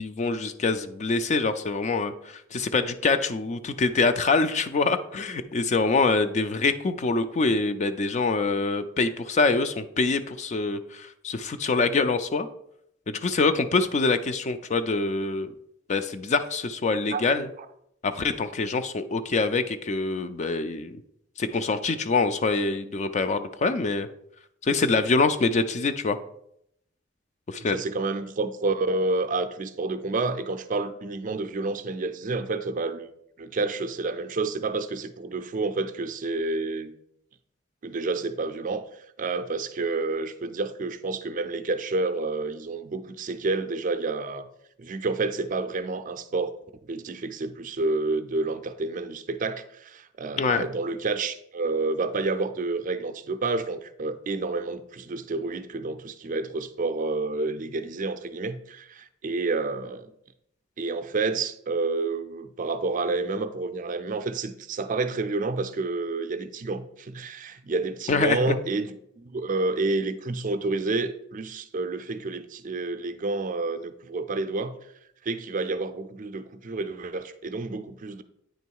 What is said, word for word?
ils vont jusqu'à se blesser. Genre, c'est vraiment, euh, tu sais, c'est pas du catch où, où tout est théâtral, tu vois. Et c'est vraiment euh, des vrais coups pour le coup. Et ben, des gens euh, payent pour ça et eux sont payés pour se, se foutre sur la gueule en soi. Et du coup, c'est vrai qu'on peut se poser la question, tu vois, de, ben, c'est bizarre que ce soit légal. Après, tant que les gens sont OK avec et que ben, c'est consenti, tu vois, en soi, il devrait pas y avoir de problème. Mais c'est vrai que c'est de la violence médiatisée, tu vois, au Ça, final. c'est quand même propre euh, à tous les sports de combat. Et quand je parle uniquement de violence médiatisée, en fait, bah, le, le catch, c'est la même chose. C'est pas parce que c'est pour de faux, en fait, que c'est que déjà c'est pas violent. Euh, parce que je peux te dire que je pense que même les catcheurs, euh, ils ont beaucoup de séquelles. Déjà, il y a vu qu'en fait, c'est pas vraiment un sport compétitif et que c'est plus euh, de l'entertainment, du spectacle. Euh, Ouais. dans le catch, euh, va pas y avoir de règles antidopage, donc euh, énormément de plus de stéroïdes que dans tout ce qui va être sport euh, légalisé entre guillemets. Et, euh, et en fait, euh, par rapport à la M M A, pour revenir à la M M A, en fait, c'est- ça paraît très violent parce que il y a des petits gants. Il y a des petits gants et du coup, euh, et les coudes sont autorisés, plus euh, le fait que les petits, euh, les gants euh, ne couvrent pas les doigts, fait qu'il va y avoir beaucoup plus de coupures et d'ouvertures, et donc beaucoup plus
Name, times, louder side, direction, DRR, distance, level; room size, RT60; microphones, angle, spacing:
voice 1, 0.0-12.5 13.1-15.5 15.9-17.5 18.0-21.0 21.4-24.1 24.6-26.2 27.5-27.8 50.4-50.7 68.1-68.5, left 3 dB, 40° left, 10 dB, 0.4 m, -25 dB
voice 2, 27.6-33.1 33.4-36.9 37.8-44.5 44.8-46.5 46.9-60.1 60.8-74.9 75.2-78.2, right 3 dB, 45° right, 9 dB, 0.4 m, -29 dB
8.9 x 3.1 x 4.6 m, 0.74 s
head